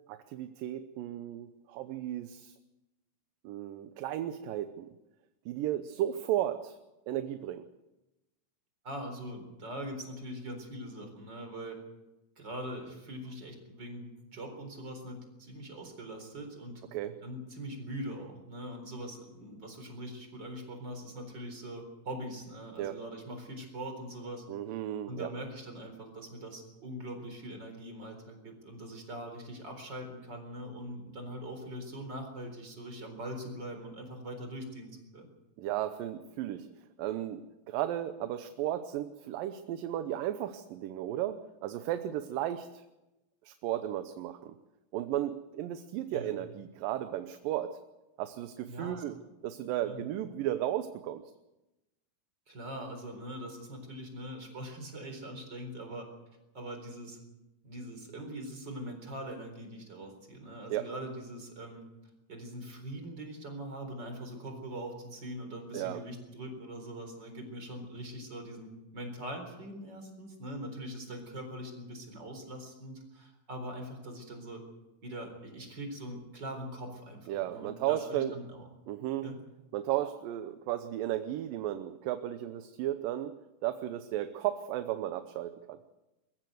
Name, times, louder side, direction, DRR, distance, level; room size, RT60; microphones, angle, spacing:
voice 1, 0.1-2.5 3.4-4.9 5.5-6.8 7.1-7.7 16.9-17.2 22.8-23.0 24.5-25.3 35.6-36.7 37.0-37.4 37.7-42.8 43.5-44.6 44.9-47.8 48.2-49.2 49.4-51.2 60.7-60.9 65.7-66.0 77.3-78.4 78.9-79.3 79.7-83.3 83.6-85.8, right 12 dB, 75° right, 9 dB, 2.4 m, -34 dB
voice 2, 8.8-11.8 12.4-16.8 17.2-24.8 25.1-35.3 46.1-46.3 48.7-49.0 49.8-50.0 52.5-56.1 56.5-57.2 57.6-61.8 62.3-74.6 75.0-78.6 79.2-79.4, right 1 dB, 30° right, 4 dB, 4.4 m, -42 dB
22.5 x 15.0 x 7.9 m, 0.99 s
omnidirectional pair, 4.2 m